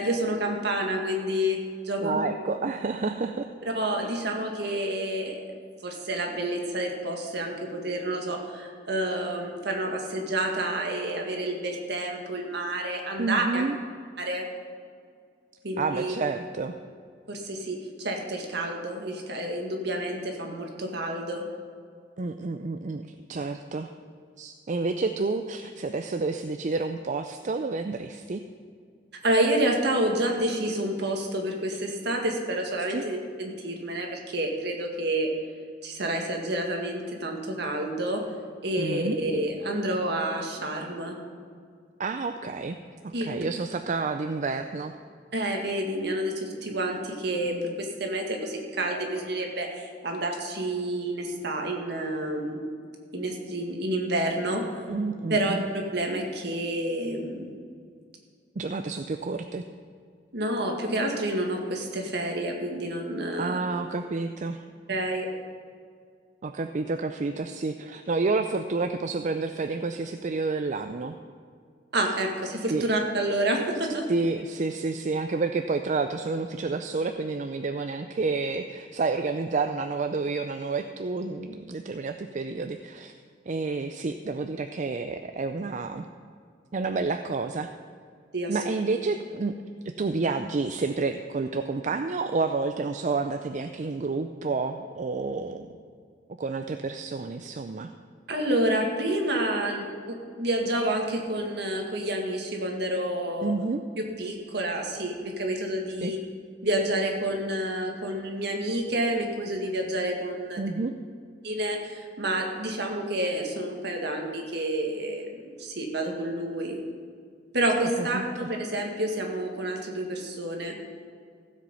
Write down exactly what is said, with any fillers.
Io sono campana, quindi gioco Ah, ecco. molto, però diciamo che forse la bellezza del posto è anche poter, non lo so, eh, fare una passeggiata e avere il bel tempo, il mare, andare a Mh-mh. mare. Ah beh Quindi certo. forse sì, certo il caldo, il ca- indubbiamente fa molto caldo. Mh, mh, mh, mh, certo. E invece tu, se adesso dovessi decidere un posto, dove andresti? Allora, io in realtà ho già deciso un posto per quest'estate, spero solamente di non Sì? pentirmene perché credo che ci sarà esageratamente tanto caldo Mh. e andrò a Sharm. Ah okay, okay. Io Sì, son stata d'inverno. eh, vedi, mi hanno detto tutti quanti che per queste mete così calde bisognerebbe andarci in, esta- in, ehm, in est- in inverno, però Mh-mh. il problema è che Giornate son più corte. no, più che altro io non ho queste ferie, quindi non Ah, ho capito. potrei. Ho capito, ho capito, sì. No, io ho la fortuna che posso prender ferie in qualsiasi periodo dell'anno. Ah, ecco, sei Sì. fortunata allora. Sì, sì, sì, sì, anche perché poi tra l'altro sono in ufficio da sola, quindi non mi devo neanche, sai, organizzare, un anno vado io, un anno vai tu, in determinati periodi. E sì, devo dire che è una è una bella cosa. Sì, Ma e assolutamente. invece, mhmm, tu viaggi sempre col tuo compagno o a volte, non so, andate via anche in gruppo o o con altre persone, insomma? Allora, prima, mhmm, viaggiavo anche con con gli amici quando ero Mh-mh. più piccola, sì, mi è capitato di Sì. viaggiare con con le mie amiche, mi è capitato di viaggiare con delle Mh-mh. cugine, ma diciamo che sono un paio d'anni che sì, vado con lui. Però Ho quest'anno, capito. per esempio, siamo con altre due persone.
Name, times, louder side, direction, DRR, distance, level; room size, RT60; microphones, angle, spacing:
voice 1, 0.0-1.6 1.8-2.2 3.7-5.4 5.8-13.6 14.2-14.4 15.6-16.1 17.3-21.5 29.2-35.3 35.8-38.2 38.6-41.1 43.1-43.3 45.3-52.6 53.1-54.8 55.3-55.6 55.9-57.5 60.3-63.6 64.9-65.3 71.9-74.0 88.3-88.6 98.3-103.5 104.0-106.2 106.6-110.6 111.4-116.8 117.5-120.8, right 1 dB, 60° right, 2 dB, 1.9 m, -29 dB
voice 2, 2.0-3.5 3.9-4.1 13.2-13.8 15.8-16.7 22.2-23.9 24.4-28.4 32.9-33.0 38.8-39.2 42.0-42.8 43.0-45.0 47.5-47.7 54.9-55.7 58.6-59.6 63.4-64.6 66.4-71.2 72.7-72.8 74.1-83.1 83.5-86.1 86.7-87.7 88.5-89.6 89.8-95.7 96.4-97.9 103.4-103.8 106.0-106.1 110.6-110.9 118.0-118.5, right 3 dB, 40° right, 7 dB, 0.4 m, -29 dB
15.5 x 7.7 x 5.5 m, 2.1 s
head